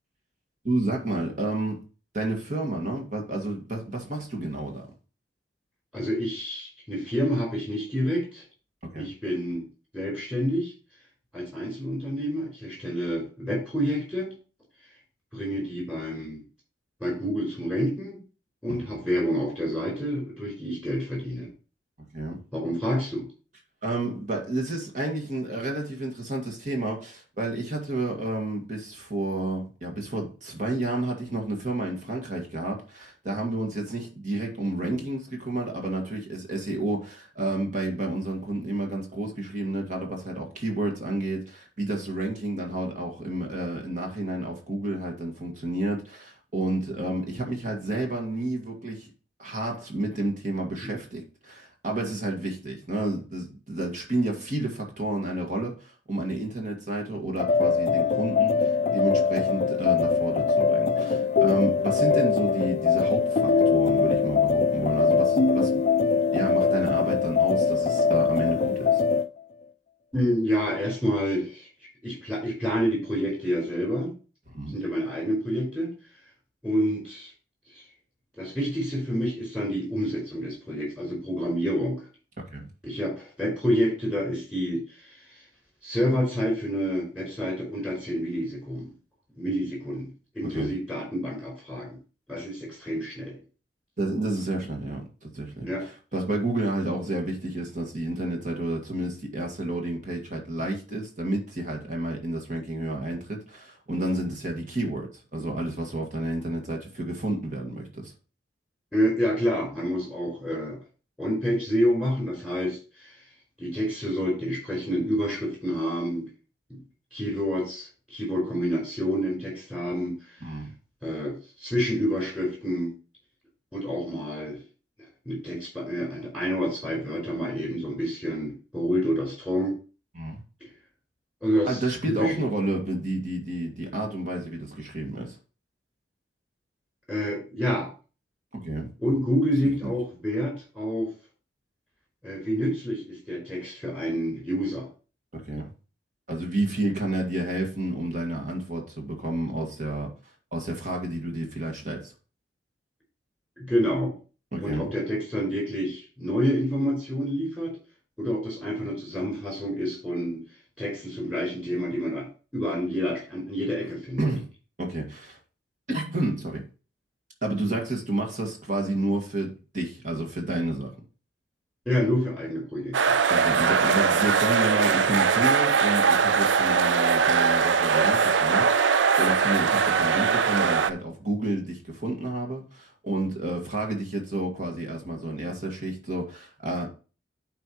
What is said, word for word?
Du sag mal, ähm, deine Firma, ne? Was, also was, was machst du genau da? Also ich, eine Firma habe ich nicht direkt. Okay. Ich bin selbstständig als Einzelunternehmer. Ich erstelle Webprojekte, bringe die beim, bei Google zum Ranken und Mhm. habe Werbung auf der Seite, durch die ich Geld verdiene. Okay. Warum fragst du? Ähm, weil es ist eigentlich ein relativ interessantes Thema, weil ich hatte ähm, bis vor, ja, bis vor zwei Jahren hatte ich noch eine Firma in Frankreich gehabt. Da haben wir uns jetzt nicht direkt um Rankings gekümmert, aber natürlich ist S E O ähm, bei, bei unseren Kunden immer ganz groß geschrieben, ne? Gerade was halt auch Keywords angeht, wie das Ranking dann halt auch im, äh, im Nachhinein auf Google halt dann funktioniert. Und ähm, ich habe mich halt selber nie wirklich hart mit dem Thema beschäftigt. Aber es ist halt wichtig. Ne? Das, da spielen ja viele Faktoren eine Rolle, um eine Internetseite oder quasi den Kunden dementsprechend äh, nach vorne zu bringen. Ähm, was sind denn so die, diese Hauptfaktoren, würde ich mal behaupten wollen? Also was, was ja, macht deine Arbeit dann aus, dass es äh, am Ende gut ist? Hm, Ja, erstmal, ich, pla ich plane die Projekte ja selber. Das sind Mhm. ja meine eigenen Projekte. Und das Wichtigste für mich ist dann die Umsetzung des Projekts, also Programmierung. Okay. Ich habe Webprojekte, da ist die Serverzeit für eine Webseite unter zehn Millisekunden, Millisekunden Okay. inklusive Datenbankabfragen. Das ist extrem schnell. Das, das ist sehr schnell, ja, tatsächlich. Ja, Was bei Google halt auch sehr wichtig ist, dass die Internetseite oder zumindest die erste Loading-Page halt leicht ist, damit sie halt einmal in das Ranking höher eintritt. Und dann sind es ja die Keywords, also alles, was du auf deiner Internetseite für gefunden werden möchtest. äh, ja klar, man muss auch äh, On-Page-S E O machen. Das heißt, die Texte sollten die entsprechenden Überschriften haben, Keywords, Keyword-Kombinationen im Text haben, Mhm. äh, Zwischenüberschriften und auch mal eine Text, äh, ein oder zwei Wörter mal eben so ein bisschen bold oder strong. Mhm. Also Ah, das das, spielt das auch eine Rolle, die, die, die, die Art und Weise, wie das geschrieben ist. äh, ja, Okay, und Google das legt wusste ich nicht. auch Wert auf, äh, wie nützlich ist der Text für einen User. Okay. Also wie viel kann er dir helfen, um deine Antwort zu bekommen aus der, aus der Frage, die du dir vielleicht stellst? Genau. Und Okay. ob der Text dann wirklich neue Informationen liefert oder ob das einfach eine Zusammenfassung ist von Texten zum gleichen Thema, die man an- überall an jeder, an jeder Ecke findet. Okay. Sorry. Aber du sagst jetzt, du machst das quasi nur für dich, also für deine Sachen. Ja, nur für eigene Projekte. Okay, also jetzt, jetzt sagen wir mal, ich bin jetzt hier und ich habe jetzt von meiner, von meiner Sache berichtet, ne? Oder von ich habe davon Wind bekommen, weil ich halt auf Google dich gefunden habe und äh, frage dich jetzt so quasi erstmal so in erster Schicht so, äh,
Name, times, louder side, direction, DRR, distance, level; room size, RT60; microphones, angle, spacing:
voice 1, 0.6-1.8 2.1-4.9 8.9-9.1 18.7-19.0 22.1-22.4 23.8-49.1 49.4-65.8 66.3-69.0 74.5-74.8 82.5-82.7 90.5-90.7 94.0-108.1 120.4-120.7 130.1-130.4 131.6-135.4 138.5-138.9 139.8-139.9 145.3-145.7 146.3-150.1 150.5-152.1 154.5-154.9 164.2-164.5 164.8-165.4 165.9-166.6 167.4-170.9 173.3-186.9, right 1 dB, 40° right, 1 dB, 1.9 m, -30 dB
voice 2, 5.9-8.4 9.0-9.6 9.9-10.7 11.3-14.3 15.3-16.4 17.0-18.2 18.6-21.5 22.5-23.2 34.9-35.0 70.1-71.7 72.0-74.1 74.7-75.9 76.6-77.3 77.7-77.8 78.4-82.0 82.8-85.2 85.8-88.9 89.4-90.1 90.3-92.0 92.3-93.4 95.6-95.8 108.9-110.8 111.2-113.1 113.6-116.3 116.7-116.8 117.1-120.1 121.0-122.9 123.7-124.6 125.0-129.7 130.6-130.7 131.4-131.8 132.1-132.4 137.1-137.9 139.0-141.1 142.2-144.9 153.6-154.2 154.6-157.7 158.2-160.4 160.8-162.3 162.5-164.2 171.8-173.2, equal, 5° right, -1 dB, 4.9 m, -28 dB
sound 1, 57.4-69.3, left 5 dB, 40° left, 0.4 m, -22 dB
sound 2, 172.9-180.9, right 6 dB, 80° right, 0.4 m, -21 dB
11.5 x 4.5 x 3.0 m, 0.34 s
head